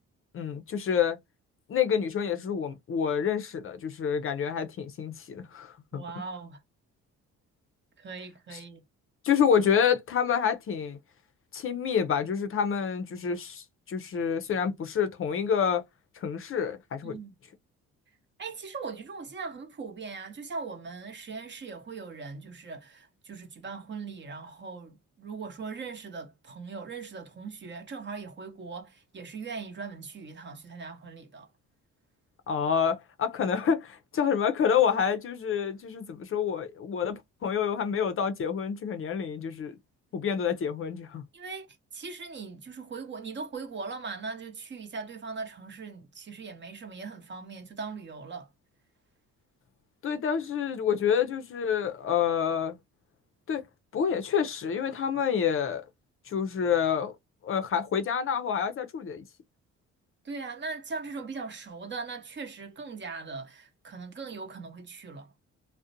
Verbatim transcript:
嗯，就是那个女生也是我我认识的，就是感觉还挺新奇的。哇哦，可以可以，就是我觉得他们还挺亲密吧，就是他们就是就是虽然不是同一个城市，还是会嗯。去。哎，其实我觉得这种现象很普遍呀，就像我们实验室也会有人，就是就是举办婚礼，然后如果说认识的朋友、认识的同学正好也回国，也是愿意专门去一趟去参加婚礼的。哦啊，可能叫什么？可能我还就是就是怎么说我我的朋友还没有到结婚这个年龄，就是普遍都在结婚这样。因为其实你就是回国，你都回国了嘛，那就去一下对方的城市，其实也没什么，也很方便，就当旅游了。对，但是我觉得就是呃，对，不过也确实，因为他们也就是呃还回加拿大后还要再住在一起。对呀，那像这种比较熟的，那确实更加的可能更有可能会去了。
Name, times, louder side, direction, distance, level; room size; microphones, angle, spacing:
voice 1, 0.3-1.2 1.7-6.0 8.5-8.6 9.2-11.0 11.5-15.8 16.2-17.2 32.5-39.7 40.1-41.2 50.0-52.8 53.5-53.6 53.9-55.8 56.3-57.1 57.4-59.2, left 7 dB, 45° left, 0.5 m, -28 dB
voice 2, 5.9-6.6 8.0-8.8 17.0-17.3 18.4-31.5 41.3-41.7 41.9-48.5 60.2-65.3, right 4 dB, 40° right, 0.8 m, -40 dB
2.4 x 2.1 x 2.6 m
cardioid pair, 90°, 30 cm